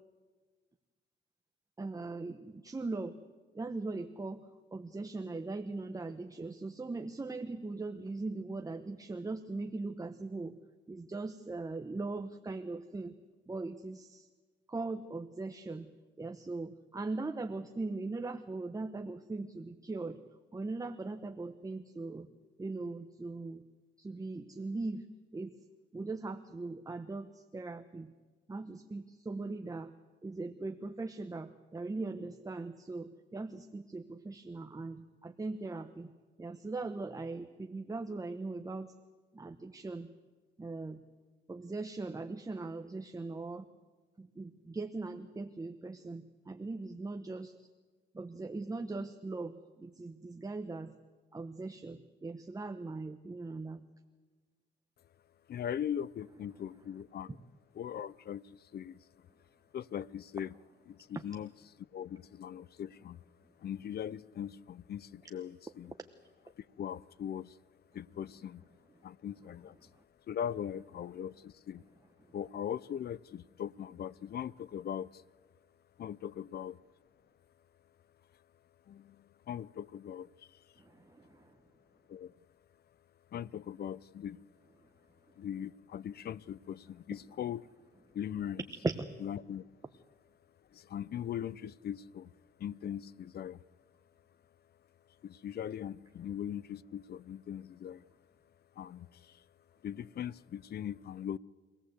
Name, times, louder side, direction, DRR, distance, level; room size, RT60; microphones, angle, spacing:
voice 1, 1.8-3.1 3.5-4.4 4.7-10.6 10.9-13.1 13.5-14.3 14.7-15.9 16.2-20.2 20.5-22.3 22.6-23.6 24.0-25.0 25.3-25.5 25.9-28.1 28.5-29.9 30.2-36.1 36.4-38.9 39.3-40.1 40.6-41.0 41.5-43.7 44.2-47.5 48.1-50.9 51.3-53.8 88.8-88.9, right 3 dB, 15° right, 7 dB, 1.0 m, -40 dB
voice 2, 55.5-57.4 57.7-59.0 59.7-60.5 60.9-61.5 61.9-63.2 63.6-65.9 66.6-67.6 67.9-68.6 69.0-69.8 70.3-71.8 72.3-75.2 76.0-76.8 78.9-80.6 82.1-82.3 83.3-84.4 85.4-87.7 88.1-88.6 89.2-89.6 90.7-92.3 92.6-93.6 95.2-98.0 98.8-99.4 99.8-101.4, left 9 dB, 55° left, 22 dB, 0.6 m, -40 dB
25.0 x 17.5 x 8.0 m, 1.3 s
cardioid pair, 90°, 20 cm